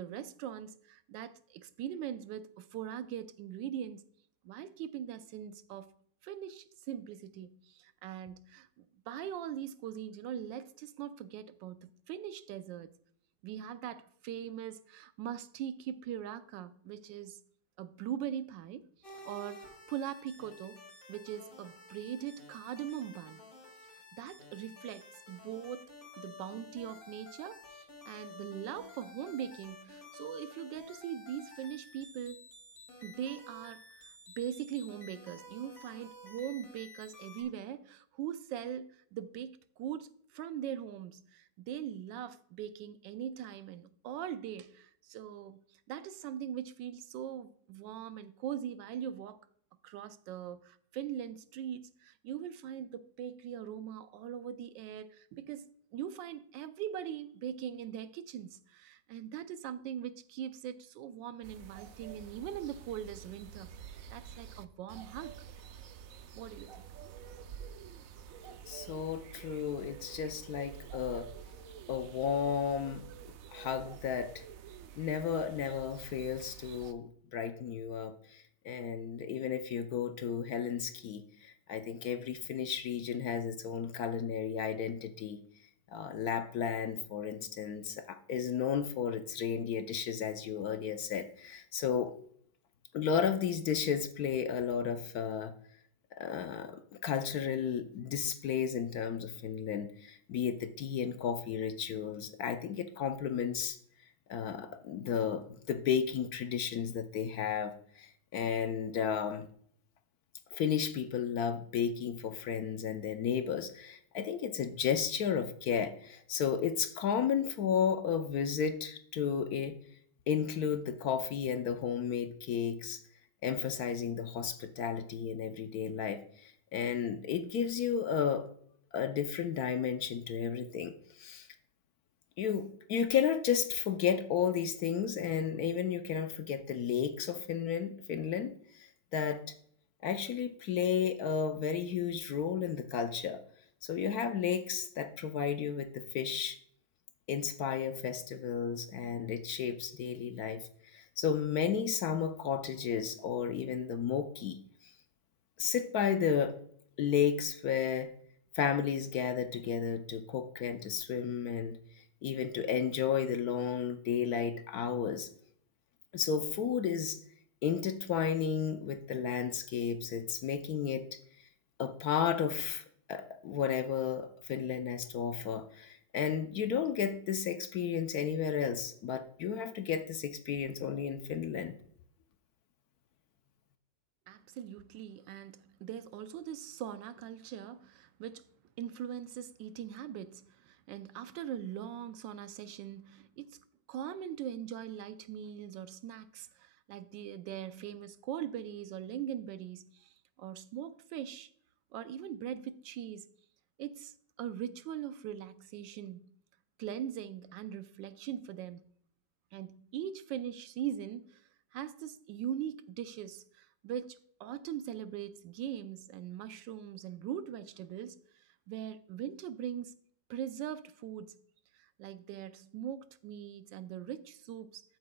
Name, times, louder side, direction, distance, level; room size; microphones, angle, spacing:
voice 1, 0.0-4.0 4.4-5.9 6.2-12.9 13.4-17.4 17.8-18.9 19.2-23.4 24.1-32.4 33.0-45.6 45.9-49.4 49.8-55.7 55.9-65.4 66.4-66.8 67.2-67.7 184.3-188.5 188.8-193.6 193.9-201.5 201.9-203.3 203.8-206.3 206.8-208.9 209.5-211.4 211.7-219.9 220.3-221.3 221.7-225.0, right 10 dB, 90° right, 1.3 m, -41 dB
sound 1, 19.0-37.4, left 2 dB, 50° left, 2.6 m, -52 dB
sound 2, 61.4-76.9, right 8 dB, 70° right, 0.8 m, -49 dB
voice 2, 68.7-71.3 71.9-73.1 73.5-74.4 75.0-85.4 85.9-92.1 92.9-95.5 96.1-103.8 104.3-109.5 110.5-119.8 120.3-123.0 123.4-128.5 128.9-131.5 132.4-139.4 140.0-143.4 143.8-146.6 147.3-150.6 150.9-154.6 154.8-154.9 155.6-156.5 157.0-158.1 158.5-161.8 162.2-165.3 166.1-167.2 167.6-171.2 171.8-181.8, left 8 dB, 65° left, 1.0 m, -33 dB
13.5 x 7.7 x 2.2 m
omnidirectional pair, 1.9 m